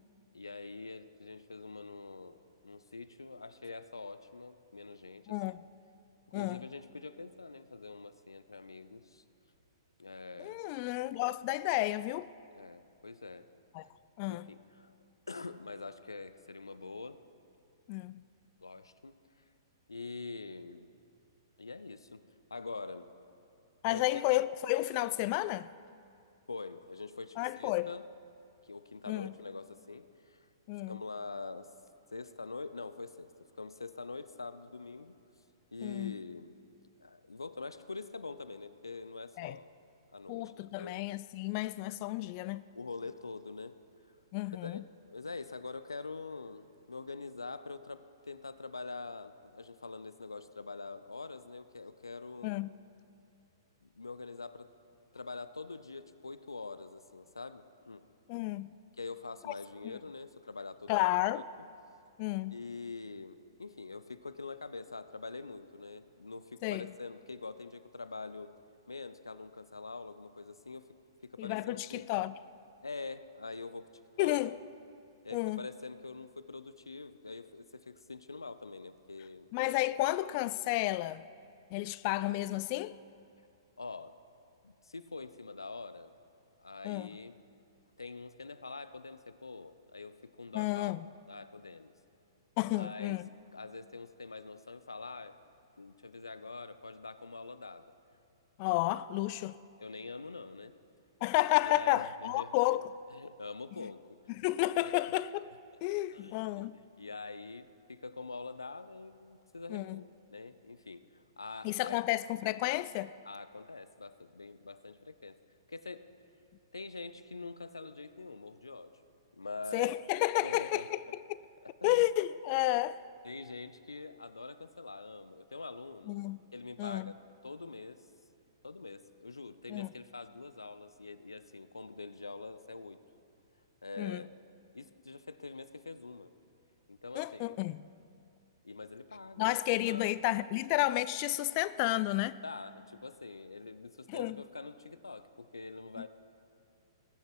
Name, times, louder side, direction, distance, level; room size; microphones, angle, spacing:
voice 1, 0.3-5.4 6.3-9.2 10.0-10.6 12.5-13.5 14.3-14.9 15.3-17.2 18.6-19.2 19.9-20.9 21.6-22.2 22.5-23.1 23.9-24.0 26.5-28.1 28.6-30.5 30.9-31.7 32.1-35.2 35.7-36.5 37.0-39.7 40.1-41.0 42.7-43.8 44.6-52.5 53.8-54.7 55.1-58.0 59.0-61.0 61.3-61.4 62.5-68.5 68.9-70.9 71.2-72.1 72.8-73.9 74.2-74.4 75.2-79.5 83.8-84.2 84.6-86.1 86.6-87.4 88.0-91.9 92.7-93.2 93.5-95.4 95.8-97.9 99.8-100.7 101.6-102.5 103.1-104.2 104.7-104.9 106.1-112.0 113.2-115.4 115.7-116.1 116.7-118.9 119.3-119.9 120.4-120.9 121.6-122.1 123.2-126.2 126.5-127.2 127.4-128.1 128.6-133.0 133.8-134.3 134.7-136.3 136.9-137.5 138.6-140.1 142.4-146.1, left 3 dB, 85° left, 0.6 m, -45 dB
voice 2, 5.3-5.6 6.3-6.7 10.4-12.3 13.7-13.8 14.2-14.5 17.9-18.2 23.8-25.7 27.4-27.9 29.1-29.3 30.7-31.0 35.8-36.2 39.4-39.6 40.3-42.6 44.3-44.8 52.4-52.7 58.3-58.7 60.9-61.4 62.2-62.6 66.6-66.9 71.4-72.4 74.2-74.6 75.3-75.6 79.5-81.2 81.7-83.0 86.8-87.1 90.5-91.0 92.6-93.3 98.6-99.6 101.2-102.9 104.4-105.5 105.8-106.7 109.7-110.0 111.6-113.1 119.7-121.0 121.8-123.0 126.1-126.4 126.8-127.1 129.7-129.9 134.0-134.2 137.2-137.8 139.4-142.4 144.1-144.4, left 17 dB, 40° left, 0.3 m, -31 dB
20.5 x 9.6 x 4.6 m
figure-of-eight pair, 115°, 2 cm